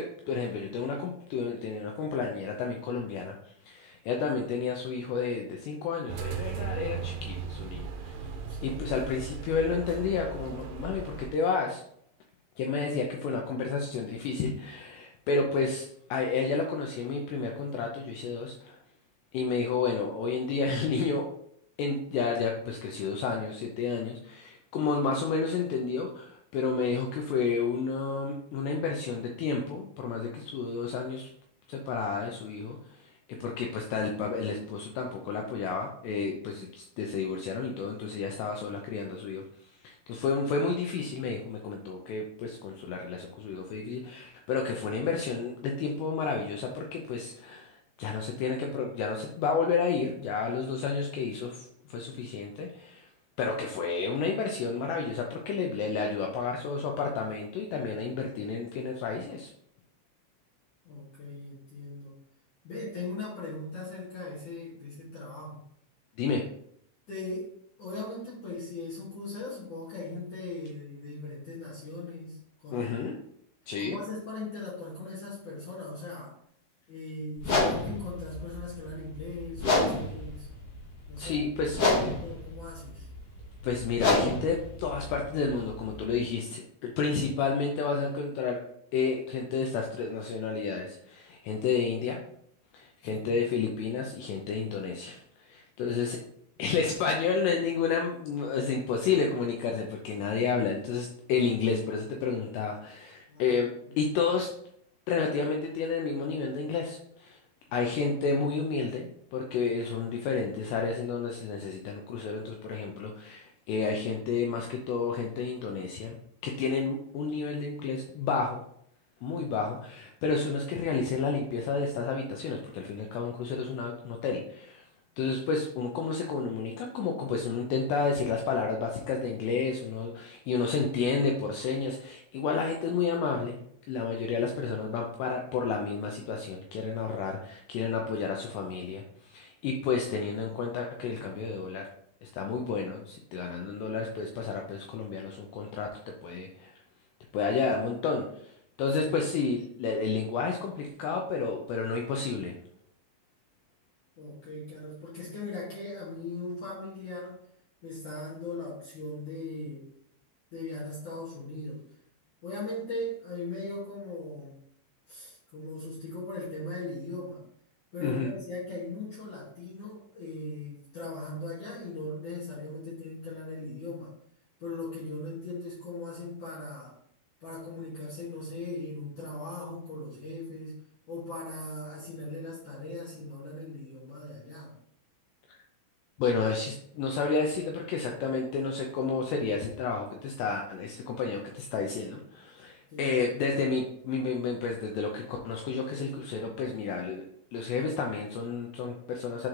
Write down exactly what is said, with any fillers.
Por ejemplo, yo tengo una, com- tuve- tenía una compañera también colombiana. Ella también tenía su hijo de, de cinco años. Ella era, era chiquito, su niño. Y pues al principio él no entendía, como, mami, ¿por qué te vas? Que me decía que fue una conversación difícil. Pero pues a ella la conocí en mi primer contrato, yo hice dos. Y me dijo, bueno, hoy en día el niño en- ya, ya pues creció dos años, siete años, como más o menos entendió, pero me dijo que fue una, una inversión de tiempo, por más de que estuvo dos años separada de su hijo, eh, porque pues tal, el, pa- el esposo tampoco la apoyaba, eh, pues se se divorciaron y todo, entonces ella estaba sola criando a su hijo. Entonces fue, un- fue muy difícil, me dijo, me comentó que pues con su, la relación con su hijo fue difícil, pero que fue una inversión de tiempo maravillosa porque pues ya no se tiene que, pro- ya no se va a volver a ir, ya los dos años que hizo f- fue suficiente, pero que fue una inversión maravillosa porque le, le, le ayudó a pagar su, su apartamento y también a invertir en bienes raíces. Ok, entiendo. Ve, tengo una pregunta acerca de ese, de ese trabajo. Dime. De, obviamente, pues si es un crucero, supongo que hay gente de, de diferentes naciones, ¿correcto? Ujú. ¿Cómo Sí. haces para interactuar con esas personas? O sea, eh, supongo que encontrás personas que hablan inglés, francés, no sé, Sí, algún pues, otro, ¿cómo haces? pues mira, hay gente de todas partes del mundo, como tú lo dijiste. Principalmente vas a encontrar eh, gente de estas tres nacionalidades. Gente de India, gente de Filipinas y gente de Indonesia. Entonces, el español no es ninguna, no, es imposible comunicarse porque nadie habla. Entonces, el inglés, por eso te preguntaba. Ah, Eh, y todos relativamente tienen el mismo nivel de inglés. Hay gente muy humilde porque son diferentes áreas en donde se necesitan un crucero. Entonces, por ejemplo, eh, hay gente, más que todo, gente de Indonesia, que tienen un nivel de inglés bajo, muy bajo, pero son los que realizan la limpieza de estas habitaciones, porque al fin y al cabo un crucero es una- un hotel. Entonces, pues, uno cómo se comunica, como que, pues uno intenta decir las palabras básicas de inglés, uno, y uno se entiende por señas. Igual la gente es muy amable, la mayoría de las personas van para, por la misma situación, quieren ahorrar, quieren apoyar a su familia. Y pues teniendo en cuenta que el cambio de dólar está muy bueno, si te ganando en dólares puedes pasar a pesos colombianos, un contrato te puede, te puede ayudar un montón. Entonces, pues sí, le- el lenguaje es complicado, pero, pero no imposible. ok, Carlos, porque es que mira que a mí un familiar me está dando la opción de, de viajar a Estados Unidos. Obviamente a mí me dio como, como sustico por el tema del idioma, pero él me Ujú. decía que hay mucho latino eh, trabajando allá y no necesariamente tienen que hablar el idioma. Pero lo que yo no entiendo es cómo hacen para, para comunicarse, no sé, en un trabajo con los jefes o para asignarle las tareas si no hablan el idioma de allá. Bueno, es- no sabría decirte porque exactamente no sé cómo sería ese trabajo que te está, este compañero que te está diciendo. Sí, Eh, desde mi, mi- mi- mi- pues desde lo que conozco yo que es el crucero, pues mira, el- los jefes también son, son personas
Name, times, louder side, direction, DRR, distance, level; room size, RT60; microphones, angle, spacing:
voice 1, 0.0-8.3 8.6-11.8 12.6-18.8 19.3-21.3 21.8-31.3 31.7-33.1 33.4-39.4 39.8-53.1 53.4-59.5 66.2-66.4 72.7-73.2 73.7-74.0 81.2-82.1 83.6-88.6 88.9-92.2 92.7-96.2 96.6-103.7 104.0-104.5 105.1-107.4 107.7-116.2 116.4-118.6 119.2-124.9 125.2-133.6 133.9-141.9 142.2-145.9 146.2-146.7 147.3-152.6 168.0-168.3 185.5-185.6 186.2-197.2 197.5-199.5, left 5 dB, 85° left, 2 dB, 2.5 m, -31 dB
sound 1, 6.1-11.3, right 6 dB, 90° right, 3.2 m, -37 dB
voice 2, 8.5-8.8 60.8-62.2 62.6-65.6 67.1-67.5 67.8-73.1 73.8-76.4 76.9-80.7 81.1-81.8 82.1-83.1 93.1-93.4 103.3-103.6 103.9-104.0 149.0-149.2 154.2-157.4 157.8-159.9 160.5-161.8 162.4-164.6 165.1-167.4 167.9-174.1 174.6-177.0 177.4-184.8 192.9-193.1, left 2 dB, 55° left, -8 dB, 2.6 m, -39 dB
sound 2, 77.4-86.1, left 2 dB, 70° left, 1.4 m, -30 dB
10.5 x 3.7 x 3.2 m, 0.69 s
omnidirectional pair, 5.6 m